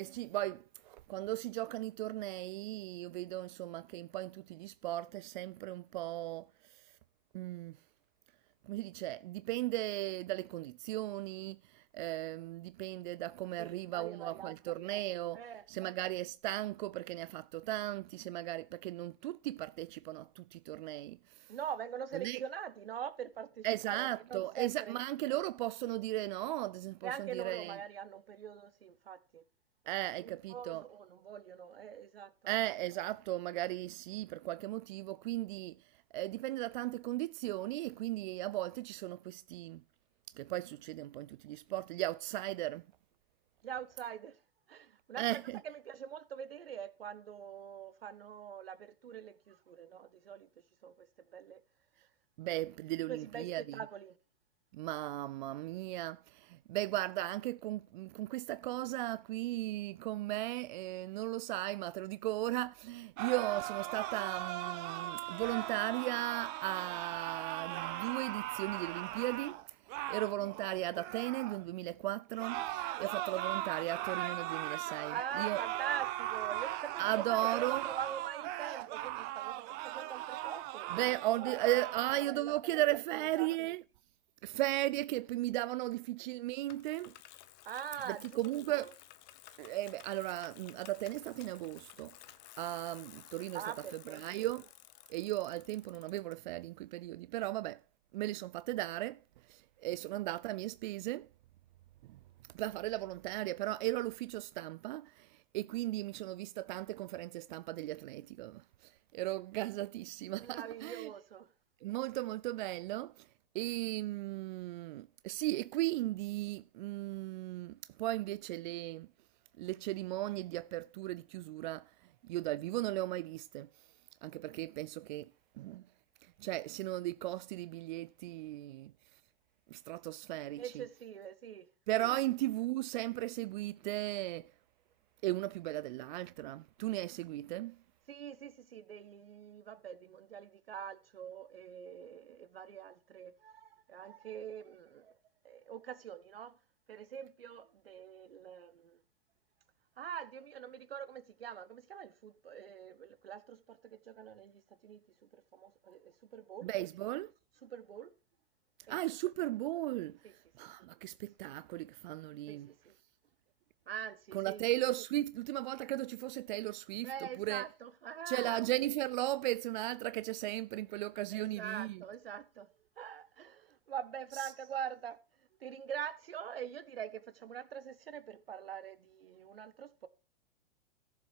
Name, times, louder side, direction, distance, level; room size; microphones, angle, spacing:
voice 1, 0.0-6.9 7.3-7.8 8.6-21.6 22.1-22.4 23.6-27.8 29.9-30.9 32.5-39.8 40.3-42.8 45.2-45.6 52.4-53.8 54.7-75.6 77.0-77.9 80.9-83.8 84.4-87.1 88.1-88.9 89.6-92.2 92.6-93.6 93.9-94.7 95.1-97.8 98.1-101.3 102.0-102.2 102.5-111.1 111.8-113.3 113.5-119.1 119.6-123.9 124.2-125.3 125.6-125.9 126.2-128.9 129.7-130.8 131.9-134.5 135.2-137.8 156.6-157.3 158.9-162.7 164.3-167.6 168.3-172.0 174.3-174.5, right 16 dB, 55° right, 0.4 m, -36 dB
voice 2, 13.6-14.8 15.3-15.6 21.5-25.0 27.0-29.4 30.2-32.3 43.6-44.4 44.7-45.4 45.6-50.5 50.8-51.1 51.3-51.6 53.1-54.1 75.0-81.9 82.3-82.8 83.3-83.6 87.6-88.9 93.5-94.5 110.4-111.5 130.6-131.7 138.1-145.1 145.4-146.6 146.9-149.0 150.0-155.0 155.3-156.7 157.6-158.1 158.9-159.0 162.5-162.9 163.9-164.6 167.0-168.6 171.3-172.7 173.0-175.2 175.6-180.1, right 9 dB, 80° right, 1.3 m, -44 dB
sound 1, 63.2-71.6 72.3-82.3, right 15 dB, 35° right, 0.8 m, -39 dB
Bicycle, 86.7-96.3, left 14 dB, 50° left, 1.1 m, -56 dB
14.0 x 7.3 x 4.6 m
hypercardioid pair, 125°, 29 cm